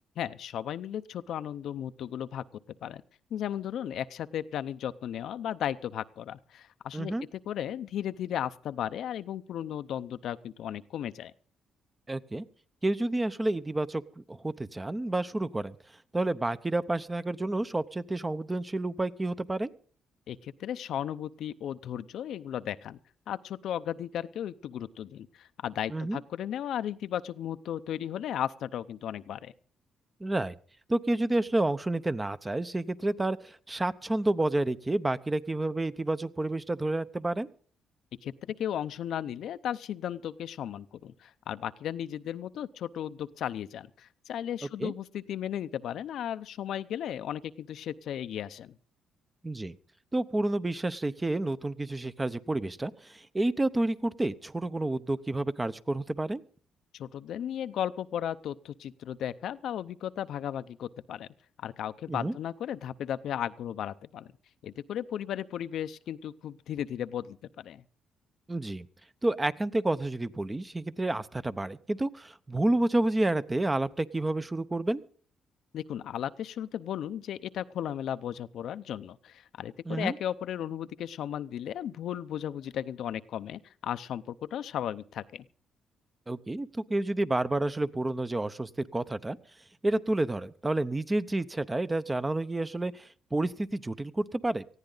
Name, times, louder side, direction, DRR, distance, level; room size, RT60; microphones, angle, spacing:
voice 1, 0.2-2.4 2.8-3.0 3.3-11.3 20.3-23.0 23.3-29.5 38.2-48.7 56.9-61.3 61.6-64.3 64.6-67.8 75.7-85.4, left 10 dB, 75° left, 12 dB, 0.6 m, -35 dB
voice 2, 6.9-7.3 12.1-12.4 12.8-15.8 16.1-19.7 25.9-26.2 30.2-30.5 30.9-37.5 44.8-44.9 49.4-49.7 50.1-56.4 62.1-62.3 68.5-68.9 69.2-75.0 79.9-80.2 86.3-89.4 89.8-94.7, right 2 dB, 20° right, 13 dB, 0.8 m, -30 dB
19.0 x 14.5 x 3.9 m, 0.43 s
cardioid pair, 90°, 0 cm